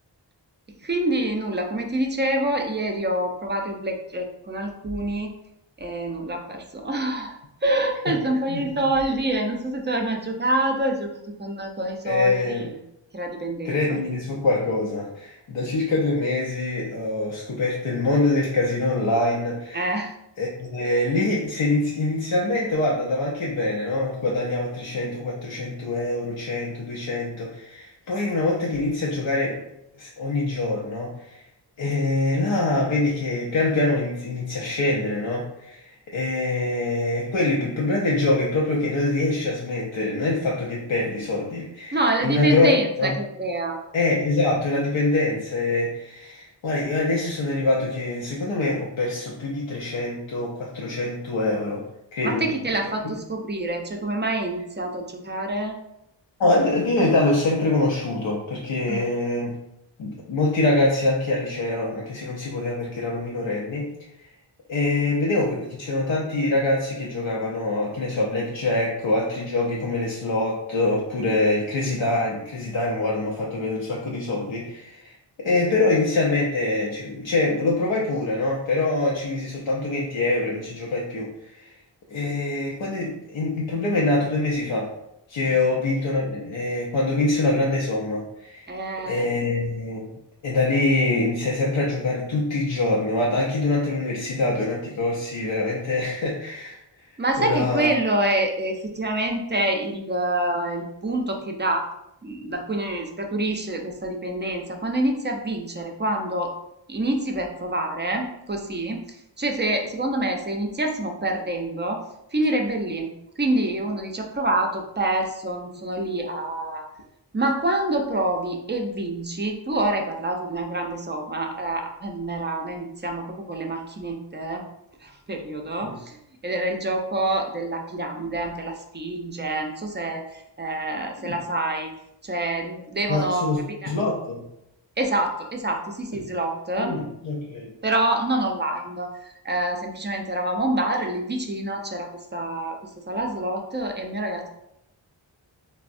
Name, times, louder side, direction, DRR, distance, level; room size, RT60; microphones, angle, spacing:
voice 1, 0.8-5.3 5.8-7.3 7.6-12.8 13.1-14.0 19.7-20.1 41.9-43.8 52.2-55.8 58.9-59.1 85.4-85.6 88.7-89.3 97.2-101.9 102.2-106.5 106.9-112.0 112.3-113.1 113.4-116.9 117.3-124.6 125.0-126.2 126.4-131.9 132.2-133.4 133.8-133.9 135.0-137.0 137.8-142.8 143.1-144.5, right 1 dB, 25° right, 2 dB, 0.4 m, -26 dB
voice 2, 8.5-8.9 12.0-12.7 13.6-20.0 20.4-29.6 30.0-31.4 31.8-42.7 43.0-43.2 43.9-52.5 53.0-53.1 56.4-59.6 60.0-63.9 64.7-81.7 82.1-84.9 85.3-88.7 89.0-90.1 90.4-96.8 97.4-97.9 125.8-126.0 131.2-131.4 133.1-133.6 133.9-134.4 136.8-137.7, left 2 dB, 90° left, -3 dB, 0.5 m, -24 dB
3.3 x 2.0 x 2.4 m, 0.82 s
wide cardioid pair, 60°, 44 cm